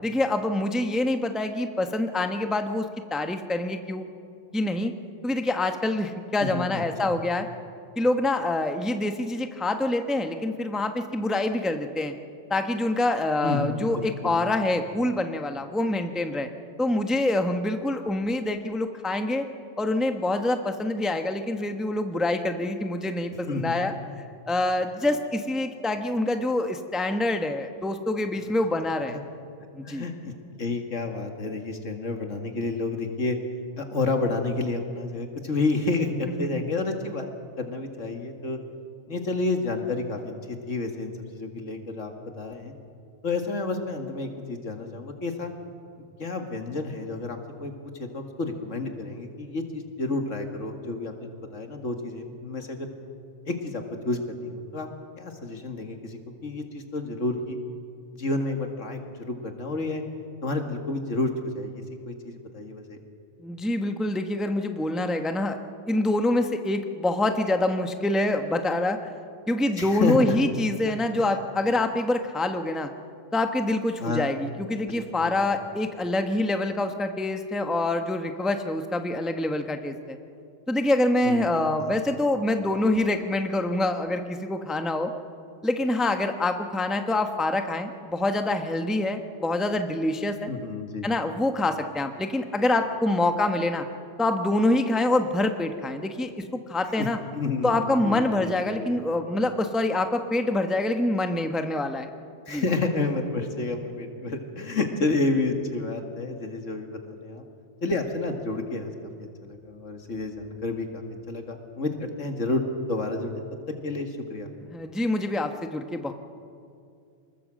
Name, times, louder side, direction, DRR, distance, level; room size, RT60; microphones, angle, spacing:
voice 1, 0.0-4.0 4.5-4.9 5.2-7.5 8.0-12.1 12.5-16.5 16.8-19.5 19.8-23.9 24.5-29.2 29.8-30.0 36.4-36.6 63.4-65.6 65.9-69.0 69.5-72.9 73.3-80.2 80.7-85.1 85.6-90.5 91.0-93.8 94.2-97.2 97.6-102.1 102.5-102.6 114.7-116.1, left 2 dB, ahead, 6 dB, 0.9 m, -26 dB
voice 2, 6.4-7.1 13.4-14.5 23.5-23.8 28.3-28.5 29.8-30.3 30.6-33.4 33.8-37.3 37.6-38.6 39.1-42.1 42.4-42.7 43.2-45.5 46.2-47.7 48.0-52.9 53.5-54.9 55.2-57.6 58.1-60.0 60.4-63.0 69.8-70.4 71.1-71.4 74.0-74.3 74.9-75.4 81.2-81.4 81.8-81.9 90.5-91.1 97.0-97.1 97.3-98.9 102.5-107.4 107.8-113.4 113.8-114.5, left 3 dB, 70° left, 4 dB, 2.3 m, -30 dB
25.0 x 20.5 x 7.6 m, 2.4 s
omnidirectional pair, 1.4 m